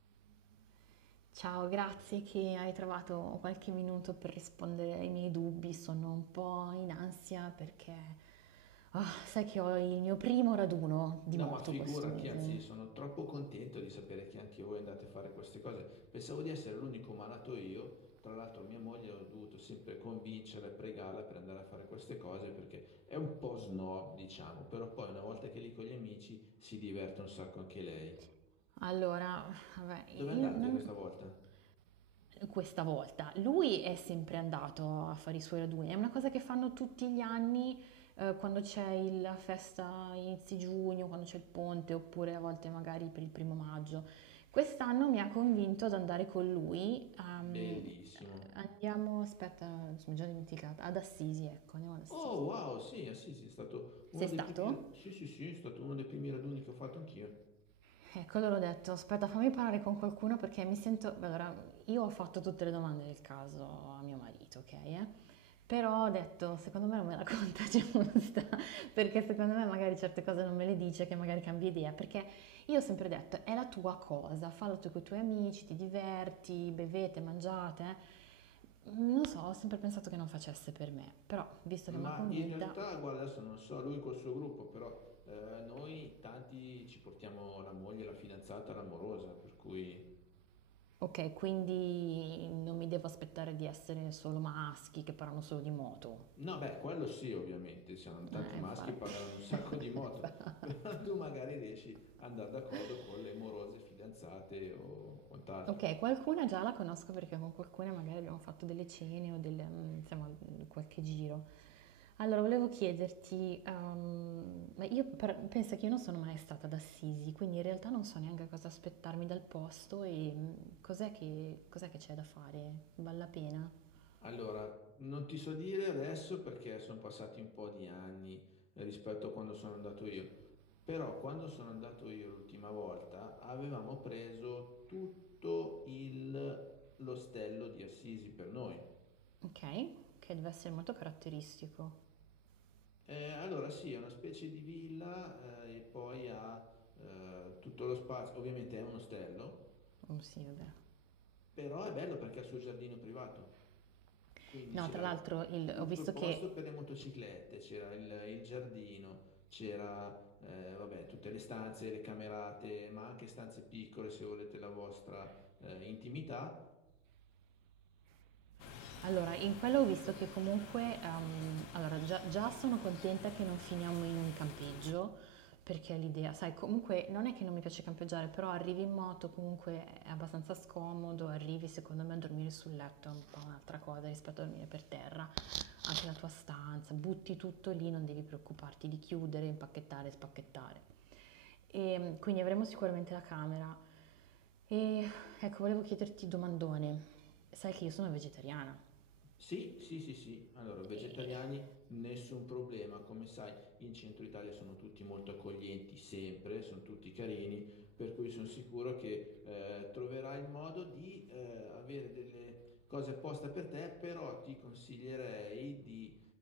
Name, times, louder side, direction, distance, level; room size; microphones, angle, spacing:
voice 1, 1.3-12.6 28.8-31.0 32.3-47.9 48.5-52.1 54.2-54.9 58.0-78.6 78.8-82.8 91.0-96.2 98.3-100.8 102.7-103.1 105.7-123.8 139.4-142.0 150.1-150.7 154.4-156.5 168.7-190.8 191.1-194.0 194.7-197.2 197.5-198.8 200.9-201.6, right 13 dB, 75° right, 0.6 m, -39 dB
voice 2, 11.3-17.9 18.2-28.2 30.1-31.3 47.4-48.5 52.1-57.3 81.9-85.0 85.3-90.0 96.4-100.2 100.6-105.7 124.2-128.4 128.8-130.5 130.9-135.1 135.4-136.6 137.0-138.8 143.1-146.6 147.0-149.6 151.6-153.5 154.5-155.1 155.8-159.2 159.5-165.3 165.6-166.6 199.4-201.6 201.9-212.6 212.9-216.1, left 4 dB, 15° left, 1.8 m, -45 dB
sound 1, 168.6-174.9, left 8 dB, 55° left, 1.2 m, -51 dB
17.5 x 6.9 x 2.5 m
hypercardioid pair, 90°, 38 cm